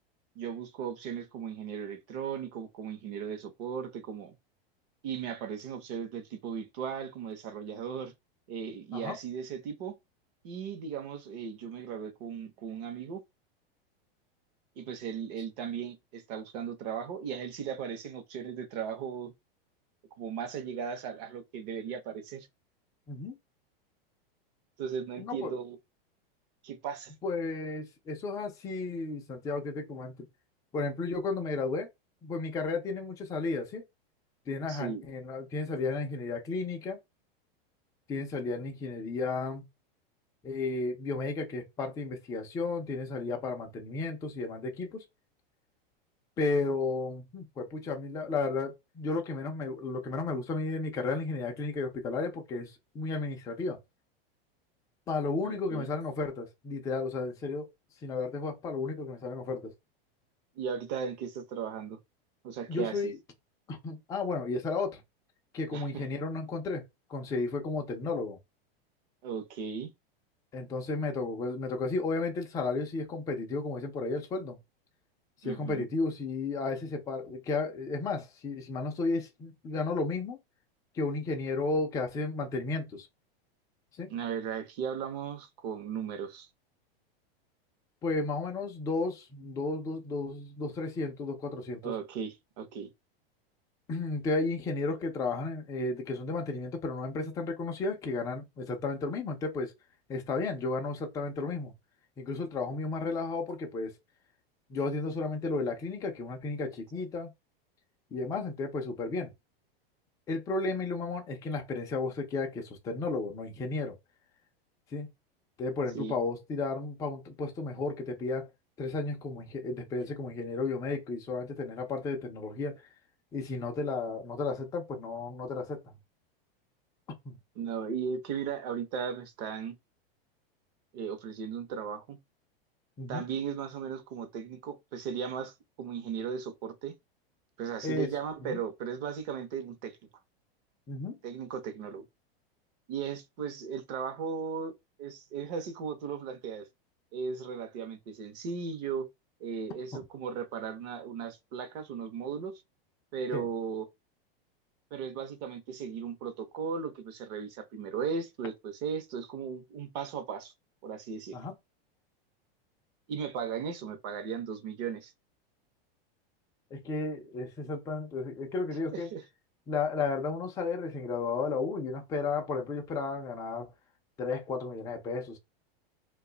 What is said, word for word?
Yo busco opciones como ingeniero electrónico, como ingeniero de soporte, como, y me aparecen opciones del tipo virtual, como desarrollador, eh, y Ajá. así de ese tipo. Y digamos, eh, yo me gradué con, con un amigo y pues él, él también está buscando trabajo y a él sí le aparecen opciones de trabajo como más allegadas a, a lo que debería aparecer. Ujú. Entonces no No, pues, entiendo qué pasa. pues eso es así, Santiago, que te comento. Por ejemplo, yo cuando me gradué, pues mi carrera tiene muchas salidas, ¿sí? Tiene, ajá, Sí, en la- tiene salida en la ingeniería clínica, tiene salida en la ingeniería eh, biomédica, que es parte de investigación, tiene salida para mantenimientos y demás de equipos. Pero, pues pucha, a mí la, la verdad, yo lo que menos me, lo que menos me gusta a mí de mi carrera es la ingeniería clínica y hospitalaria porque es muy administrativa. Para lo único que me ok. salen ofertas, literal, o sea, en serio, sin hablarte más, para lo único que me salen ofertas. ¿Y ahorita en qué estás trabajando? O sea, ¿qué Yo soy, haces? ah, bueno, y esa era otra, que como ingeniero no encontré, conseguí fue como tecnólogo. Ok, Entonces me tocó, pues, me tocó así. Obviamente el salario sí es competitivo, como dicen por ahí, el sueldo. Sí es ujú, competitivo, sí a veces se para, queda- es más, si, si mal no estoy, es, gano lo mismo que un ingeniero que hace mantenimientos, ¿sí? la verdad, aquí hablamos con números. Pues más o menos dos, dos, dos, dos, dos trescientos, dos cuatrocientos. Ok, ok. Entonces hay ingenieros que trabajan, en, eh, de- que son de mantenimiento, pero no en empresas tan reconocidas que ganan exactamente lo mismo. Entonces, pues está bien, yo gano exactamente lo mismo. Incluso el trabajo mío es más relajado porque pues yo haciendo solamente lo de la clínica, que es una clínica chiquita y demás, entonces pues súper bien. El problema y lo mamón es que en la experiencia vos te queda que sos tecnólogo, no ingeniero, ¿sí? Entonces, por ejemplo, para Sí, vos tirar un- para un puesto mejor que te pida tres años como inge- de experiencia como ingeniero biomédico y solamente tener la parte de tecnología, y si no te la, no te la aceptan, pues no, no te la aceptan. no, y es que mira, ahorita me están eh, ofreciendo un trabajo. Ujú. También es más o menos como técnico, pues sería más como ingeniero de soporte, pues así le Es, llaman, ujú, pero, pero es básicamente un técnico, ujú, técnico tecnólogo. Y es, pues, el trabajo es, es así como tú lo planteas, es relativamente sencillo, eh, es como reparar una- unas placas, unos módulos, sí, pero, pero es básicamente seguir un protocolo que pues, se revisa primero esto, después esto, es como un, un paso a paso, por así decirlo. ajá. Y me pagan eso, me pagarían dos millones. Es que es exactamente, es, es que lo que digo es que la, la verdad uno sale recién graduado de la U y uno espera, por ejemplo, yo esperaba ganar tres cuatro millones de pesos,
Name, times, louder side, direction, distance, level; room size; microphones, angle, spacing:
voice 1, 0.4-4.3 5.0-8.1 8.5-10.0 10.4-13.2 14.8-19.3 20.2-22.5 24.8-25.8 26.6-27.1 34.7-35.0 55.4-55.9 60.6-62.0 62.4-63.0 65.7-66.0 69.2-69.9 75.4-75.9 84.1-86.5 91.8-92.9 115.9-116.1 127.6-129.7 130.9-132.2 133.1-135.5 135.8-136.9 137.6-140.0 141.2-142.1 142.9-144.7 145.0-146.7 147.1-149.1 149.4-152.6 153.1-153.9 154.9-160.5 160.8-161.4 163.1-165.1 168.9-169.2, right 7 dB, 45° right, 0.7 m, -36 dB
voice 2, 25.2-25.5 27.2-30.1 30.7-31.9 32.2-33.8 34.5-37.0 38.1-39.6 40.4-45.0 46.4-53.8 55.1-57.7 58.0-59.7 62.7-63.2 63.7-65.0 65.5-66.8 67.1-68.4 70.5-74.6 75.4-80.4 80.9-83.1 83.9-84.1 88.0-91.9 93.9-99.7 100.1-101.7 102.2-104.0 104.7-107.3 108.1-109.3 110.3-114.0 114.9-115.1 115.6-118.5 118.8-122.8 123.3-125.8 127.1-127.4 133.0-133.2 137.8-138.1 138.4-138.6 140.9-141.2 149.9-150.0 153.3-153.5 161.3-161.5 166.7-169.1 169.7-173.7 174.2-175.4, left 3 dB, 10° left, 0.4 m, -33 dB
2.5 x 2.3 x 3.8 m
supercardioid pair, 155°, 30 cm